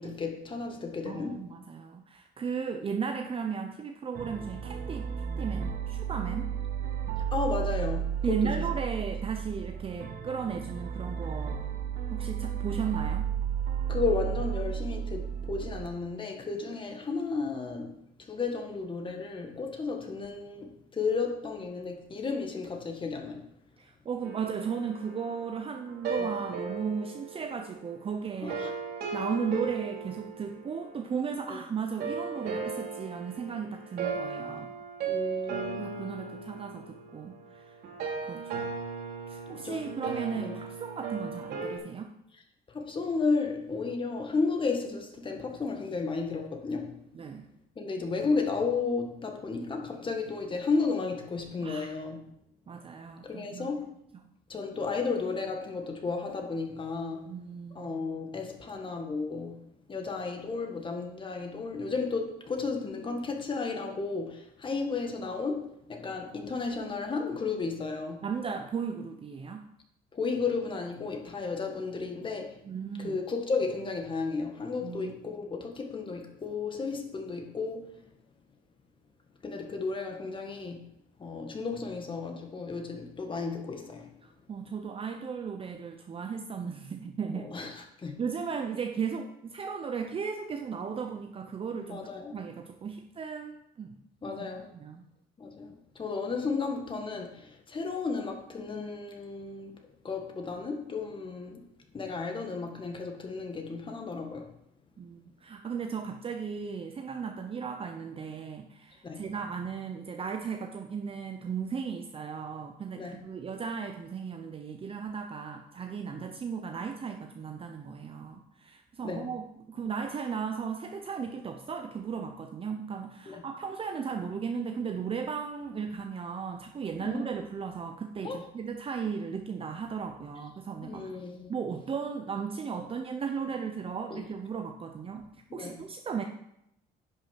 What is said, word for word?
듣게 태어나서 듣게 되는. 어, 맞아요. 그 옛날에 그러면 티비 프로그램 중에 캔디 캔디맨, 슈가맨. 어 맞아요. 옛날 노래 다시 이렇게 끌어내주는 그런 거 혹시 보셨나요? 그걸 완전 열심히 듣, 보진 않았는데 그 중에 하나 두 개 정도 노래를 꽂혀서 듣는 들었던 게 있는데 이름이 지금 갑자기 기억이 안 나요. 어, 그 맞아요. 저는 그거를 한동안 너무 심취해가지고 거기에 나오는 노래 계속 듣고 또 보면서 아 맞아 이런 노래가 있었지라는 생각이 딱 드는 거예요. 그래서 그 노래 또 찾아서 듣고 그렇죠. 혹시 그러면은 팝송 같은 건 잘 안 들으세요? 팝송을 오히려 한국에 있었을 때 팝송을 굉장히 많이 들었거든요. 네. 근데 이제 외국에 나오다 보니까 갑자기 또 이제 한국 음악이 듣고 싶은 거예요. 맞아요. 그래서 전 또 아이돌 노래 같은 것도 좋아하다 보니까 음. 어 에스파나 뭐 여자 아이돌, 뭐 남자 아이돌 요즘 또 꽂혀서 듣는 건 캐츠아이라고 하이브에서 나온 약간 인터내셔널한 그룹이 있어요. 남자 보이 그룹이에요? 보이 그룹은 아니고 다 여자분들인데 음. 그 국적이 굉장히 다양해요. 한국도 있고 뭐 터키 분도 있고 스위스 분도 있고 근데 그 노래가 굉장히 어, 중독성이 있어가지고 요즘 또 많이 듣고 있어요. 어, 저도 아이돌 노래를 좋아했었는데 요즘은 이제 계속 새로운 노래 계속 계속 나오다 보니까 그거를 좀 하기가 조금 힘든. 맞아요. 맞아요. 저도 어느 순간부터는 새로운 음악 듣는 것보다는 좀 내가 알던 음악 그냥 계속 듣는 게 좀 편하더라고요. 음. 아 근데 저 갑자기 생각났던 일화가 있는데 네. 제가 아는 이제 나이 차이가 좀 있는 동생이 있어요. 근데 네. 그 여자의 동생이었는데 얘기를 하다가 자기 남자친구가 나이 차이가 좀 난다는 거예요. 그래서 네. 어, 그 나이 차이 나서 세대 차이 느낄 때 없어? 이렇게 물어봤거든요. 그러니까 네. 아 평소에는 잘 모르겠는데 근데 노래방을 가면 자꾸 옛날 노래를 불러서 그때 이제 세대 차이를 느낀다 하더라고요. 그래서 내가 음. 뭐 어떤 남친이 어떤 옛날 노래를 들어? 이렇게 물어봤거든요. 혹시 네. 시점에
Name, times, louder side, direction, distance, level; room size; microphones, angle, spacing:
voice 1, 0.0-1.5 7.2-8.7 13.9-23.4 26.2-26.3 28.4-28.7 31.5-31.6 35.1-35.9 39.5-39.9 40.4-40.5 42.7-46.9 47.8-52.3 53.2-53.9 54.5-57.3 57.8-59.6 59.9-68.2 70.1-72.6 73.0-78.0 79.4-80.9 81.2-84.1 87.3-88.2 91.9-92.4 94.2-94.7 95.4-101.6 101.9-104.5 109.0-109.2 113.0-113.2 119.0-119.3 123.3-123.4 127.0-127.3 128.2-128.5 130.8-131.5 134.1-134.3 135.5-135.8, left 4 dB, 30° left, 1.7 m, -33 dB
voice 2, 1.0-6.5 8.2-11.7 12.1-13.3 23.8-28.6 29.1-34.8 35.8-37.8 38.2-38.7 39.3-42.1 47.1-47.5 51.6-51.9 52.7-53.7 57.3-57.9 68.2-69.7 72.6-73.2 74.8-75.2 84.2-87.5 88.2-94.0 94.3-95.1 105.0-131.2 131.5-136.2, right 6 dB, 35° right, 0.8 m, -36 dB
sound 1, 4.2-15.9, right 8 dB, 55° right, 1.1 m, -33 dB
sound 2, 24.2-31.4 32.0-41.8, right 5 dB, 75° right, 2.7 m, -37 dB
10.5 x 6.2 x 6.0 m
cardioid pair, 110°, 17 cm